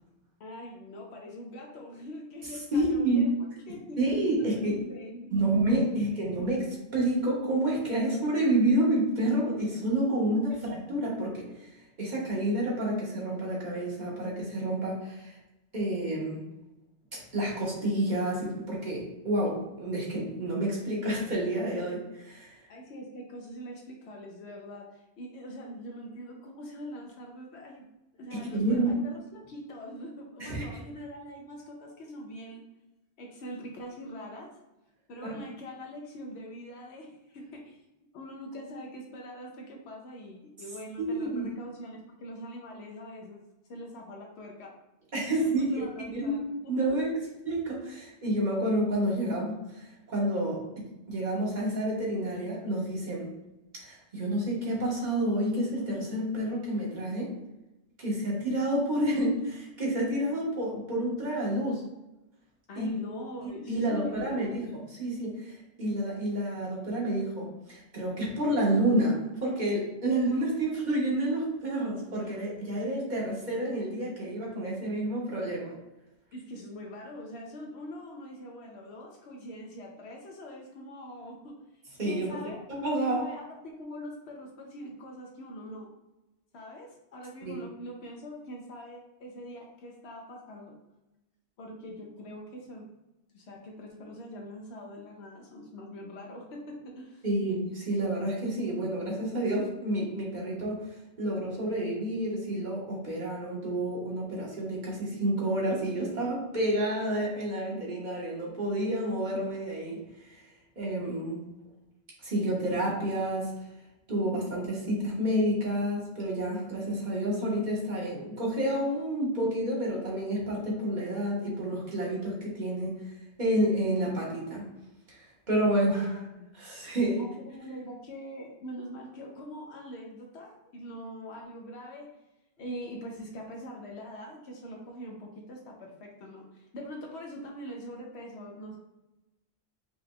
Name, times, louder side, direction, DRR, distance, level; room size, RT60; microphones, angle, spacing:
voice 1, 0.4-4.0 4.4-5.5 5.8-6.5 22.7-27.8 28.1-32.6 33.2-34.5 35.1-37.8 38.1-43.4 43.7-44.7 45.6-46.4 46.6-46.7 47.2-47.3 62.7-64.5 76.3-81.6 82.0-82.6 82.9-85.9 86.5-90.7 91.6-92.9 93.3-97.2 125.9-126.5 127.2-132.1 132.6-138.8, equal, 75° left, 0 dB, 1.0 m, -43 dB
voice 2, 2.7-3.3 4.0-4.7 5.3-11.7 12.0-15.4 15.7-16.4 17.1-22.6 28.3-28.9 30.4-30.6 35.2-35.3 41.0-41.5 45.1-45.9 46.1-46.4 46.7-47.1 47.4-53.3 53.7-57.3 58.0-61.8 62.8-62.9 63.4-75.7 82.0-82.4 82.7-83.2 87.4-87.6 97.2-100.8 101.2-110.4 110.8-111.4 112.2-113.5 114.1-122.9 123.4-124.6 125.1-126.2 126.5-127.2, right 1 dB, 45° right, -4 dB, 1.4 m, -29 dB
5.2 x 3.3 x 2.3 m, 0.99 s
omnidirectional pair, 1.1 m